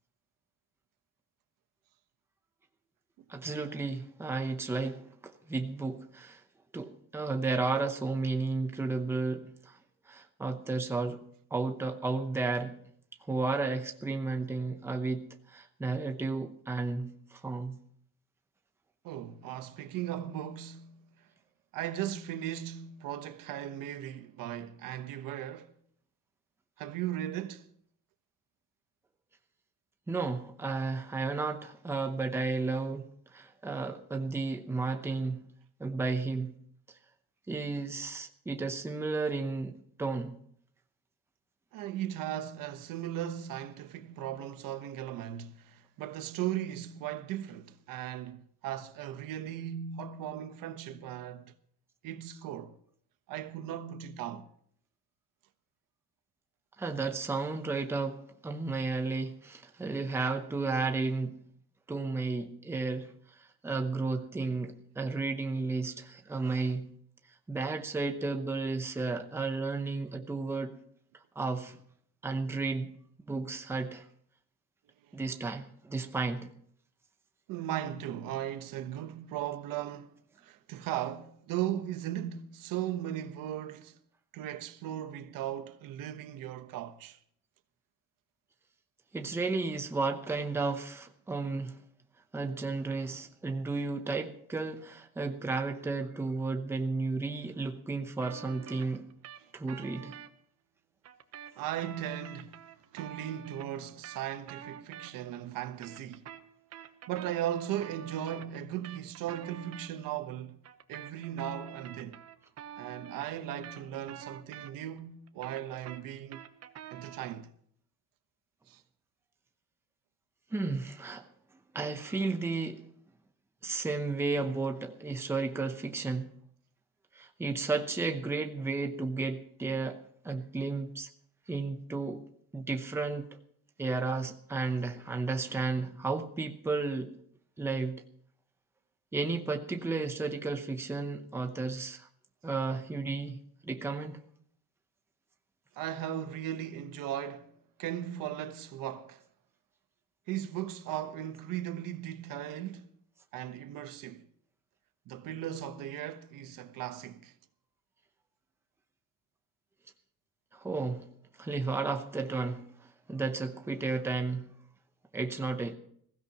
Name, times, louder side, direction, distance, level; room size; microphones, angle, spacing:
voice 1, 3.3-6.4 6.7-9.8 10.1-11.2 11.5-12.7 13.3-17.8 30.1-35.4 35.8-36.5 37.5-40.4 56.8-61.4 61.9-66.9 67.5-70.7 71.4-71.8 72.2-72.9 73.3-74.1 75.1-76.5 89.1-91.8 92.3-99.1 99.5-100.1 120.5-121.3 121.7-122.8 123.6-126.3 127.1-131.1 131.5-132.2 132.5-133.3 133.8-137.1 137.6-138.0 139.1-142.1 142.4-144.2 160.5-161.1 161.4-164.5 165.1-165.8, right 3 dB, 5° right, 0.8 m, -33 dB
voice 2, 19.0-21.1 21.7-25.7 26.8-27.7 41.7-51.5 52.0-52.7 53.3-54.5 77.5-84.0 84.3-87.2 99.4-99.5 101.5-102.6 102.9-106.3 107.1-110.6 110.9-112.2 112.8-116.4 116.9-117.5 118.7-118.8 145.7-147.5 147.8-149.2 150.3-152.9 153.3-154.3 155.1-157.3, right 11 dB, 65° right, 1.1 m, -37 dB
sound 1, 98.2-100.3 101.0-105.4 105.7-109.9 110.6-115.0 115.3-117.4, right 9 dB, 45° right, 1.0 m, -47 dB
21.5 x 16.0 x 3.0 m
cardioid pair, 180°, 35 cm